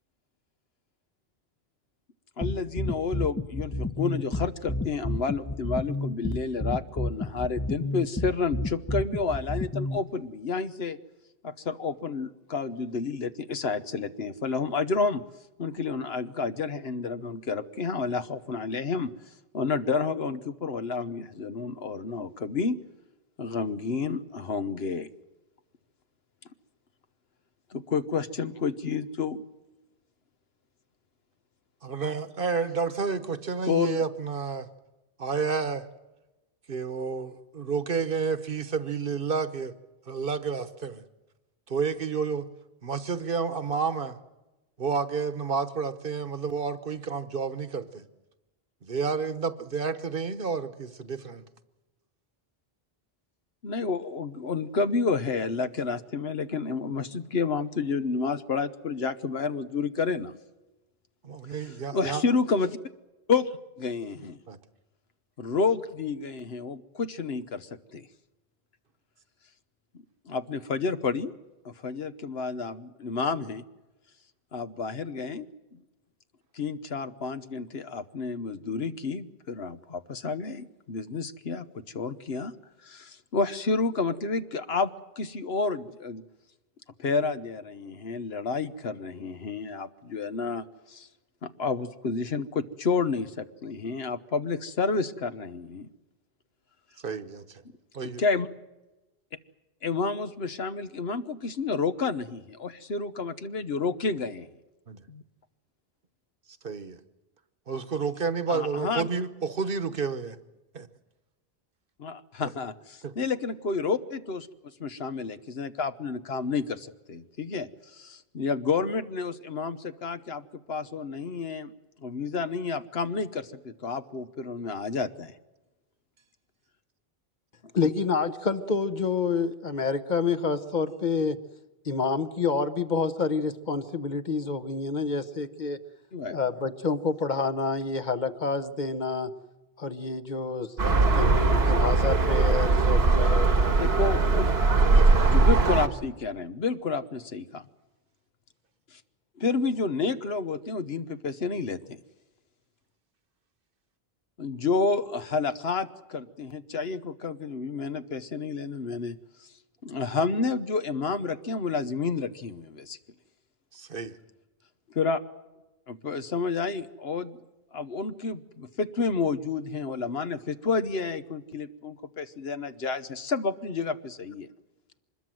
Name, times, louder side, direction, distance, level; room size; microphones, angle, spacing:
voice 1, 2.4-11.0 11.4-15.2 15.6-19.1 19.5-22.8 23.4-25.1 27.7-29.4 33.7-34.0 53.6-60.3 61.6-62.8 63.3-64.4 65.4-68.1 70.3-71.3 71.6-73.6 74.5-75.8 76.5-81.7 81.9-82.5 82.8-84.9 85.2-86.2 87.0-91.1 91.4-95.9 98.2-98.5 99.8-104.5 105.1-105.2 108.5-109.1 112.0-114.5 114.8-121.7 122.0-125.3 136.1-136.4 143.8-144.5 144.9-147.7 148.9-149.0 149.4-152.0 154.4-159.2 159.8-163.0 164.9-165.2 165.9-167.4 167.7-174.5, left 4 dB, 80° left, 1.3 m, -30 dB
sound 1, 2.4-10.0, left 2 dB, 15° left, 0.7 m, -30 dB
voice 2, 31.8-34.7 35.2-35.9 36.7-39.7 40.1-41.0 41.7-42.5 42.8-44.2 44.8-48.0 48.8-51.4 61.2-62.2 64.5-64.6 97.0-97.4 97.9-98.2 104.9-105.0 106.6-107.0 107.7-110.4 110.7-110.9 112.4-112.5 113.0-113.1 163.7-164.2, right 5 dB, 60° right, 1.2 m, -30 dB
voice 3, 127.7-131.4 131.8-135.8 136.3-139.3 139.8-143.8 144.3-144.4, left 4 dB, 50° left, 1.1 m, -28 dB
sound 2, 140.8-145.9, right 3 dB, 80° right, 1.7 m, -20 dB
25.0 x 21.0 x 7.7 m
omnidirectional pair, 1.0 m